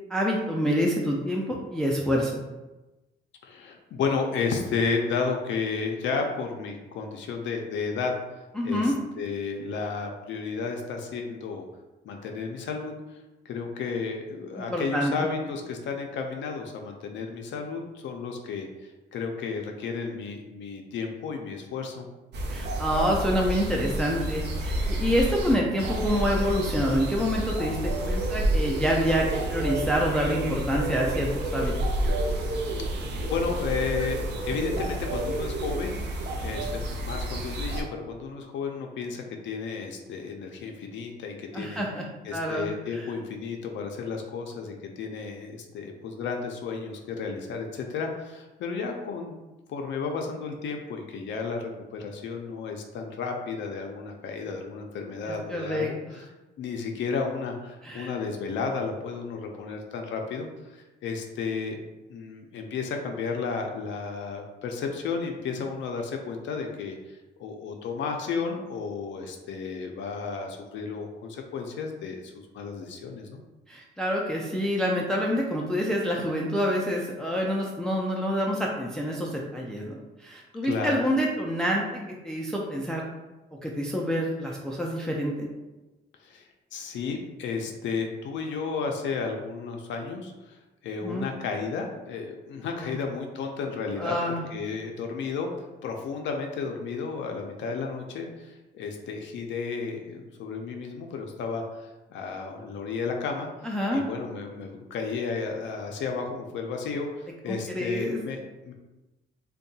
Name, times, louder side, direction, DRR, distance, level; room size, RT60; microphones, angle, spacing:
voice 1, 0.1-2.4 8.6-9.0 14.6-15.1 22.5-31.7 41.5-42.0 42.3-42.7 42.9-43.1 55.3-56.2 57.8-58.1 73.7-81.8 82.2-83.0 83.6-85.5 91.0-91.3 92.8-93.0 94.0-94.4 103.6-104.0 107.5-108.2, equal, 5° left, -2 dB, 0.3 m, -27 dB
voice 2, 3.4-8.1 8.6-11.7 12.0-12.9 13.5-22.1 32.8-36.0 36.4-41.8 42.2-49.4 49.7-56.3 56.6-61.8 62.1-73.4 80.6-81.0 86.2-94.1 94.5-95.5 95.8-103.5 103.9-108.7, left 5 dB, 70° left, 3 dB, 0.4 m, -33 dB
sound 1, 22.3-37.8, right 1 dB, 60° right, 0.5 m, -29 dB
2.7 x 2.2 x 2.7 m, 1.1 s
cardioid pair, 90°, 20 cm